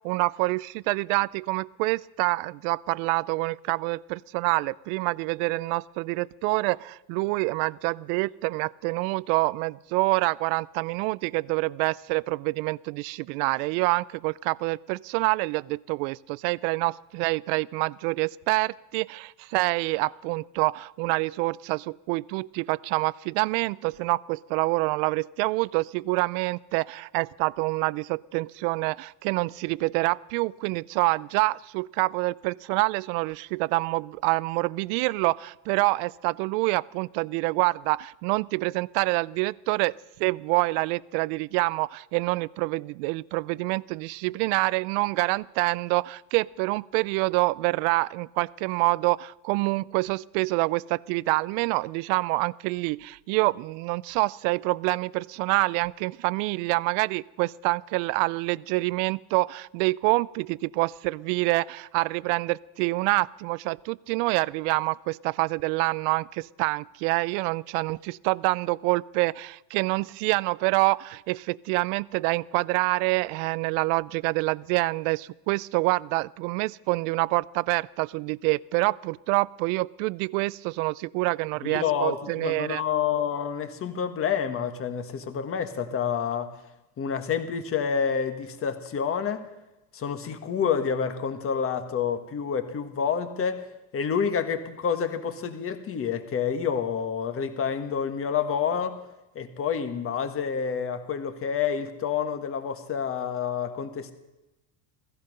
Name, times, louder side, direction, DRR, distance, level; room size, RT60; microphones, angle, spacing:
voice 1, 0.0-82.8, right 23 dB, 60° right, 22 dB, 0.5 m, -26 dB
voice 2, 81.6-86.5 87.0-89.4 89.9-93.7 93.9-99.0 99.3-104.1, left 7 dB, 30° left, 8 dB, 1.6 m, -28 dB
16.0 x 15.5 x 5.4 m, 0.98 s
supercardioid pair, 130°, 45 cm